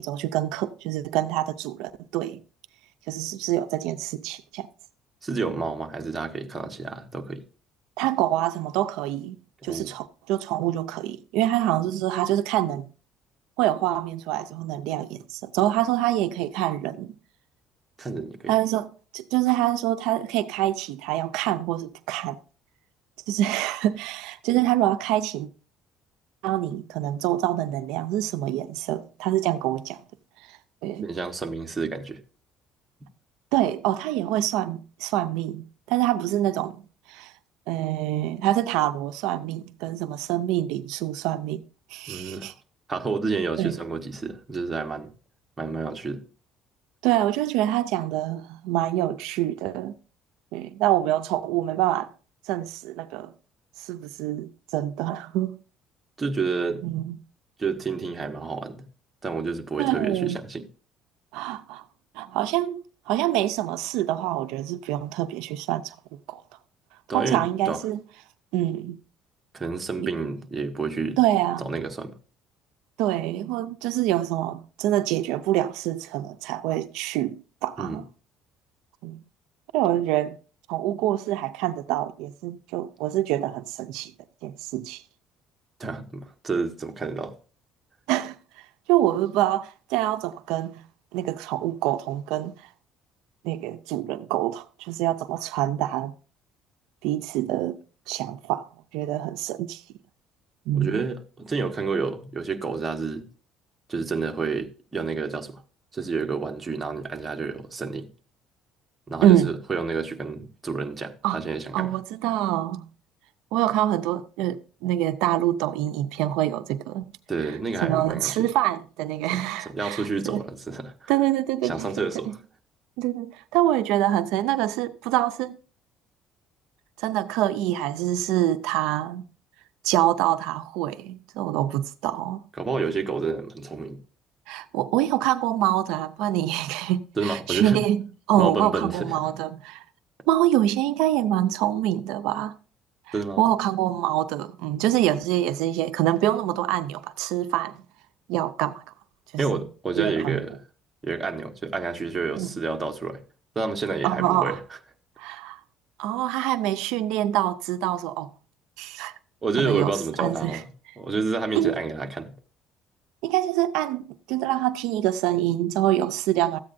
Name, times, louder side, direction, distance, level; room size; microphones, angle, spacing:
voice 1, 0.0-2.4 3.1-4.7 8.0-9.4 9.6-12.9 13.6-17.1 18.5-22.4 23.3-25.5 26.4-30.0 30.5-31.1 33.5-36.8 37.1-37.3 37.7-41.6 41.9-42.5 43.6-43.8 47.0-49.9 50.5-52.1 52.5-53.3 53.8-55.6 56.8-57.2 59.8-60.4 61.3-61.8 62.2-66.0 66.3-66.4 67.1-68.0 68.5-69.0 70.0-70.1 71.2-71.7 73.0-78.0 79.0-79.2 79.7-80.4 80.7-84.1 84.4-85.0 88.1-88.4 88.9-90.8 91.1-92.5 93.4-96.1 97.0-97.8 98.1-98.7 98.9-99.8 100.7-101.0 109.2-109.6 111.2-111.4 111.7-112.9 113.5-117.1 117.5-120.4 121.1-121.9 122.3-122.4 123.0-125.6 127.0-129.2 129.8-132.4 134.5-139.8 140.3-142.6 143.1-147.8 148.3-148.8 149.3-149.6 150.0-150.4 152.4-152.5 154.0-154.6 155.2-155.6 156.0-158.3 158.8-159.1 159.6-159.9 160.2-160.6 161.5-161.7 163.2-166.6, right 13 dB, 90° right, 0.4 m, -25 dB
voice 2, 5.2-7.4 9.6-9.9 18.0-18.5 31.0-32.2 42.1-42.5 42.9-45.1 45.6-46.2 56.2-56.8 57.6-58.8 59.2-60.6 67.1-67.8 69.5-71.2 71.6-72.1 77.8-78.0 85.8-87.3 100.7-103.3 103.9-105.6 105.9-108.1 109.1-112.0 117.3-118.5 119.3-121.1 121.6-122.4 132.6-134.0 137.2-137.8 138.4-139.2 143.1-143.4 149.4-150.5 151.0-153.2 153.5-154.6 159.4-160.7 161.0-162.3, right 4 dB, 20° right, 1.2 m, -29 dB
14.0 x 8.5 x 2.6 m
cardioid pair, 120°, 0 cm